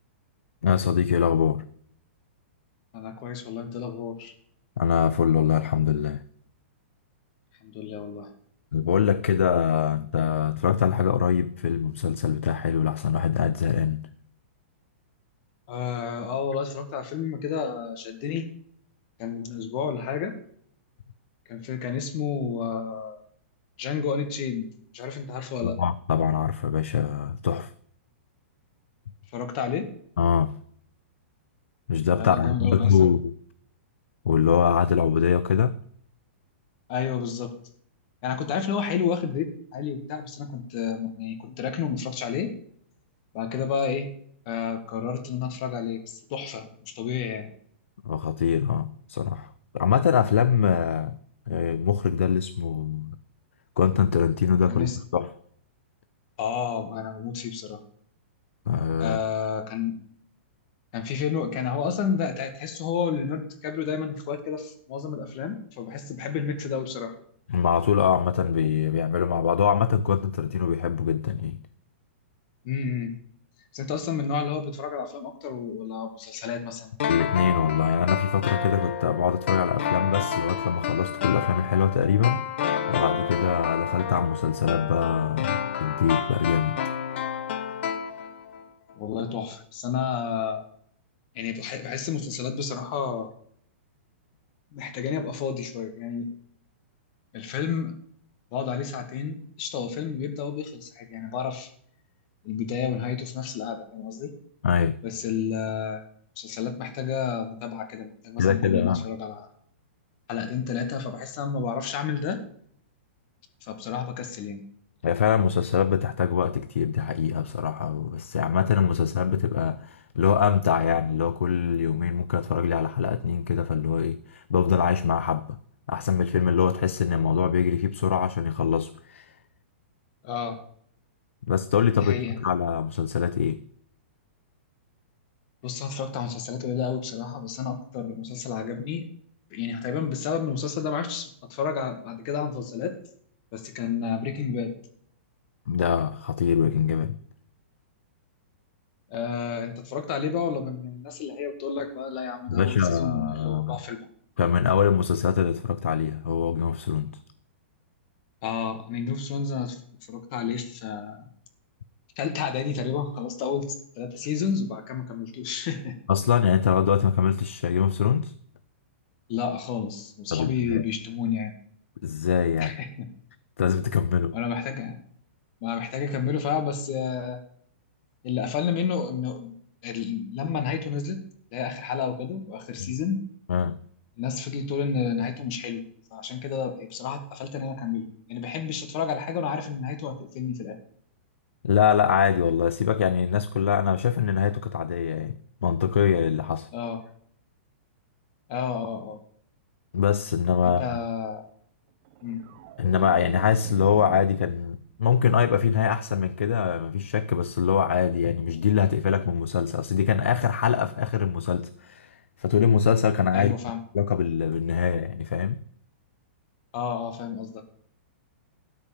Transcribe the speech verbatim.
يا صديقي، ايه الاخبار؟ انا كويس والله. انت إيه الاخبار؟ انا فل والله، الحمد لله. الحمد لله والله. بقول لك كده، انت اتفرجت على حاجه قريب؟ فيلم مسلسل بتاع حلو لحسن واحد قاعد زهقان. اه, آه والله اتفرجت على فيلم كده، شدني. كان من اسبوع ولا حاجه. كان في كان اسمه آه جانجو اني تشين، مش عارف انت عارفه ولا لا. طبعا طبعا عارف يا باشا، تحفه. اتفرجت عليه. اه، مش ده لا بتاع ده جامد والله بالطو صراحة. واللي هو عادل العبوديه وكده؟ ايوه بالظبط. يعني كنت عارف ان هو حلو واخد ريت عالي وبتاع، بس انا كنت آه، يعني كنت راكنه وما اتفرجتش عليه. بعد كده بقى ايه، آه قررت ان انا اتفرج عليه، بس تحفه مش طبيعي يعني. هو خطير، اه بصراحه. عامه افلام آه، آه، المخرج ده اللي اسمه كوانتين تارانتينو ده كان كلها اس تحفه. اه انا بموت فيه بصراحه. آه، آه كان كان في فيلم، كان هو اصلا ده تحسه هو وليوناردو دي كابريو دايما اخوات كده في معظم الافلام، فبحس بحب الميكس ده بصراحه. هم على طول اه عامه بي- بيعملوا مع بعض. هو عامه كوانتين تارانتينو بيحبه جدا يعني. امم بس انت اصلا من النوع اللي هو بيتفرج على افلام اكتر ولا مسلسلات مثلا؟ الاثنين والله، يعني انا في فتره كده كنت بقعد اتفرج على افلام بس لغايه لما خلصت كل الافلام الحلوه تقريبا. وبعد كده دخلت على المسلسلات بقى، اديت بقى جامد. والله تحفه. بس انا يعني بح- بحس المسلسلات بصراحه محتاجاني ابقى فاضي شويه يعني. الفيلم بقعد عليه ساعتين قشطه، هو فيلم بيبدا وبيخلص عادي يعني، بعرف البدايه ونهايته في نفس القعده، فاهم قصدي؟ ايوه، بس المسلسلات محتاجه متابعه كده، محتاج كده مثلا كل كده يوم اه. اتفرج على حلقتين ثلاثه، فبحس انا ما بعرفش اعمل ده، فبصراحة بكسل يعني. هي فعلا المسلسلات بتحتاج وقت كتير، دي حقيقه بصراحه. بس عامه المسلسلات بتبقى اللي هو امتع، يعني اللي هو كل يومين ممكن اتفرج لي على حلقه اتنين كده، فاللي هو ايه، بفضل عايش معاه حبه. احسن من الفيلم اللي هو تحس ان الموضوع بيجري فيه بسرعه عشان يخلصه. اه بس تقول لي، دي طب اتفرجت حقيقة. على مسلسلات ايه؟ بص انا اتفرجت على مسلسلات قليلة قوي بصراحة، بس انا اكتر مسلسل عجبني يعني تقريبا بسبب ان المسلسل ده ما عرفتش اتفرج على بعد كده على مسلسلات، بس كان بريكنج باد. ده خطير، بريكنج باد. آه، انت اتفرجت عليه بقى ولا من الناس اللي هي بتقول لك بقى لا يا عم ده اول باشا، سيزون او اربعة فيلم؟ كان من اول المسلسلات اللي اتفرجت عليها هو جيم اوف ثرونز. اه من جيم اوف ثرونز انا اتفرجت عليه في في ثالثة اعدادي تقريبا، خلصت اول ثلاثة سيزونز وبعد كده ما كملتوش. اصلا يعني انت لغايه دلوقتي ما كملتش جيم اوف ثرونز؟ لا خالص، طب واصحابي ازاي؟ بيشتموني يعني. ازاي يعني؟ انت لازم تكمله. وانا محتاج ما محتاج اكمله فعلا، بس آه، اللي قفلنا منه انه ال- لما نهايته نزلت اللي هي اخر حلقه وكده واخر سيزون، اه، الناس فضلت تقول ان نهايته مش حلو، فعشان كده بصراحه اتقفلت ان انا اكمله يعني. ما بحبش اتفرج على حاجه وانا عارف ان نهايته هتقفلني في الاخر. لا لا عادي والله، سيبك. يعني الناس كلها انا شايف ان نهايته كانت عاديه، يعني منطقيه للي حصل. اه اه اه اه. بس انت انما مم. انما يعني حاسس اللي هو عادي، كان ممكن اه يبقى فيه نهايه احسن من كده، مفيش شك. بس اللي هو عادي يعني، مش دي اللي هتقفلك من المسلسل. اصل دي كان اخر حلقه في اخر المسلسل، فتقولي المسلسل كان عادي، ايوه ملوش فاهم. علاقه بال- بالنهايه، يعني فاهم. اه اه فاهم قصدك.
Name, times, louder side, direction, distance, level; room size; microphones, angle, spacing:
voice 1, 0.6-1.6 4.8-6.2 8.7-14.0 25.6-27.7 30.2-30.6 31.9-33.3 34.2-35.8 48.1-51.2 51.5-53.2 53.8-55.3 58.7-59.2 67.5-71.6 77.1-82.4 82.9-86.8 104.6-105.0 108.4-109.0 115.0-125.5 125.9-129.3 131.5-133.6 145.7-147.2 152.5-153.8 154.4-157.2 166.1-168.3 170.3-170.8 172.0-172.7 173.6-174.4 182.8-182.9 183.5-183.8 191.6-196.7 199.9-201.0 202.8-213.5 213.9-215.6, left 8 dB, 90° left, 0.5 m, -23 dB
voice 2, 2.9-4.3 7.6-8.3 15.7-18.5 19.2-20.4 21.5-23.2 23.8-24.7 24.9-25.8 29.3-29.9 32.2-33.2 36.9-37.6 38.2-42.5 43.3-44.1 44.5-47.5 54.7-55.0 56.4-57.8 59.0-60.0 60.9-67.2 72.6-73.2 73.7-76.9 89.0-90.6 91.4-93.3 94.7-96.3 97.3-97.9 98.5-101.7 102.4-104.4 105.0-106.0 106.4-109.5 110.3-112.4 113.6-114.6 130.2-130.6 131.9-132.3 135.6-139.1 139.5-143.0 143.5-144.7 149.1-154.0 158.4-159.8 160.1-161.3 162.2-166.0 169.3-171.5 172.6-173.1 174.3-175.0 175.6-177.4 178.2-179.6 179.8-181.2 181.5-183.2 184.2-185.9 186.1-190.8 196.7-197.0 198.5-199.2 200.6-201.4 202.2-202.4 213.3-213.8 216.7-217.6, left 7 dB, 45° left, 2.0 m, -30 dB
sound 1, 77.0-88.6 88.9-89.0, left 8 dB, 65° left, 1.2 m, -30 dB
sound 2, 202.0-205.2 205.6-206.0, right 12 dB, 45° right, 0.8 m, -42 dB
13.0 x 5.3 x 8.7 m
hypercardioid pair, 145°, 7 cm